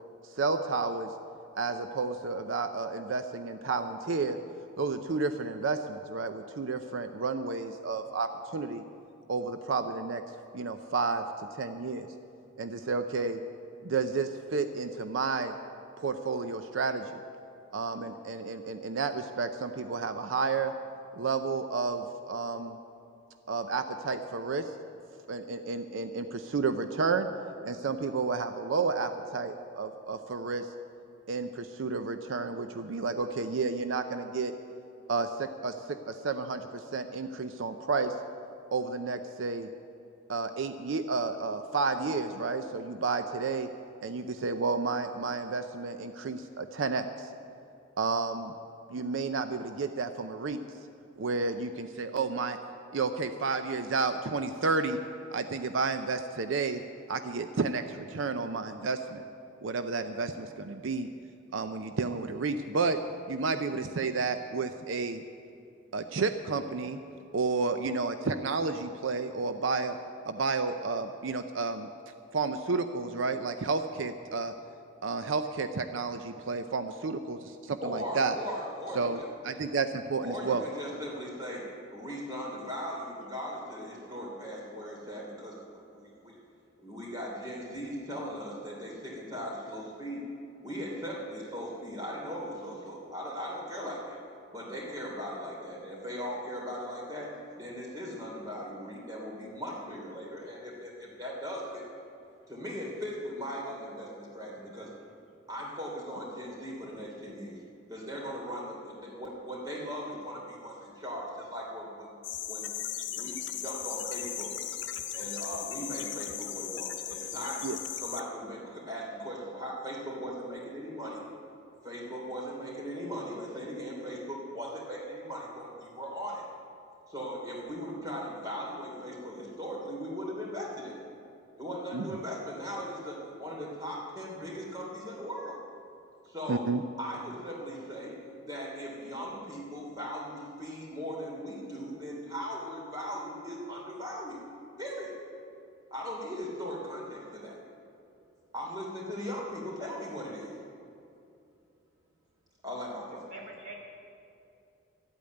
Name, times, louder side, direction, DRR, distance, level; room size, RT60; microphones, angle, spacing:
voice 1, 0.2-1.1 1.5-4.4 4.8-8.8 9.3-10.2 10.5-12.1 12.6-13.4 13.8-15.5 16.0-17.2 17.7-20.7 21.2-22.8 23.5-24.7 25.3-27.3 27.6-30.7 31.3-34.5 35.1-38.1 38.7-39.7 40.3-43.7 44.0-47.3 48.0-48.5 48.9-50.6 51.2-52.6 52.9-55.0 55.3-56.8 57.1-59.2 59.6-61.1 61.5-63.0 63.3-65.2 65.9-67.0 67.3-70.0 70.2-71.9 72.3-74.5 75.0-78.4 78.9-80.6 117.6-117.8 131.9-132.2 136.5-136.8, right 4 dB, 85° right, 9 dB, 0.5 m, -31 dB
voice 2, 77.8-79.3 80.2-81.6 81.9-86.4 86.8-90.2 90.6-94.2 94.5-101.8 102.5-104.9 105.5-107.6 107.9-112.2 112.5-112.7 113.1-114.5 115.1-117.7 118.0-121.2 121.8-126.4 127.1-131.0 131.6-135.6 136.3-136.6 137.0-138.1 138.5-144.4 144.8-145.2 145.9-147.5 148.5-150.5 152.6-153.2, equal, 20° right, -3 dB, 3.0 m, -39 dB
voice 3, 104.6-105.0 153.1-153.7, right 2 dB, 40° right, -3 dB, 3.4 m, -47 dB
sound 1, 112.2-118.2, left 10 dB, 70° left, 1.0 m, -37 dB
13.0 x 8.5 x 9.1 m, 2.6 s
head